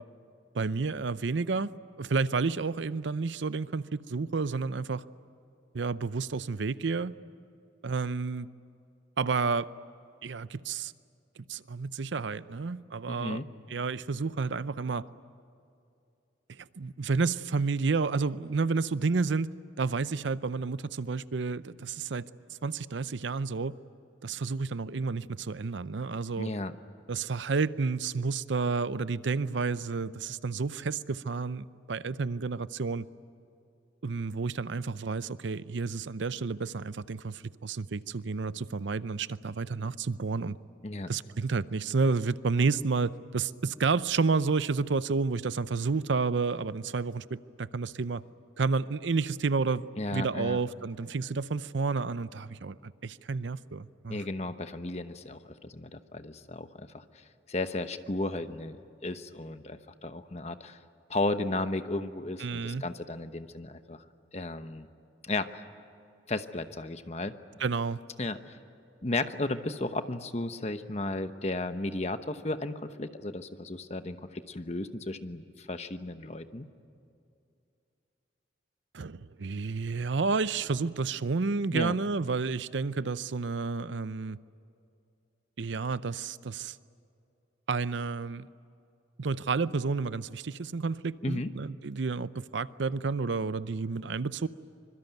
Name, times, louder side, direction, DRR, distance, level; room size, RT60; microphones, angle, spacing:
voice 1, 0.5-1.7 2.0-5.0 5.7-7.2 7.8-8.5 9.2-9.7 10.2-10.9 11.5-13.4 13.7-15.0 16.6-19.5 19.8-22.2 22.6-23.7 24.2-26.5 27.1-33.1 34.0-40.6 41.1-48.2 48.6-54.2 62.4-62.8 67.6-68.0 78.9-84.4 85.6-86.8 87.7-88.5 89.2-94.5, right 4 dB, 75° right, 16 dB, 0.6 m, -30 dB
voice 2, 13.1-13.5 26.4-26.8 40.8-41.1 50.0-50.6 54.1-60.8 61.1-64.0 64.3-64.9 65.2-65.6 66.3-67.4 68.2-68.6 69.0-76.7 81.7-81.9 91.2-91.5, left 2 dB, 35° left, 10 dB, 1.0 m, -34 dB
25.0 x 22.5 x 9.3 m, 2.5 s
head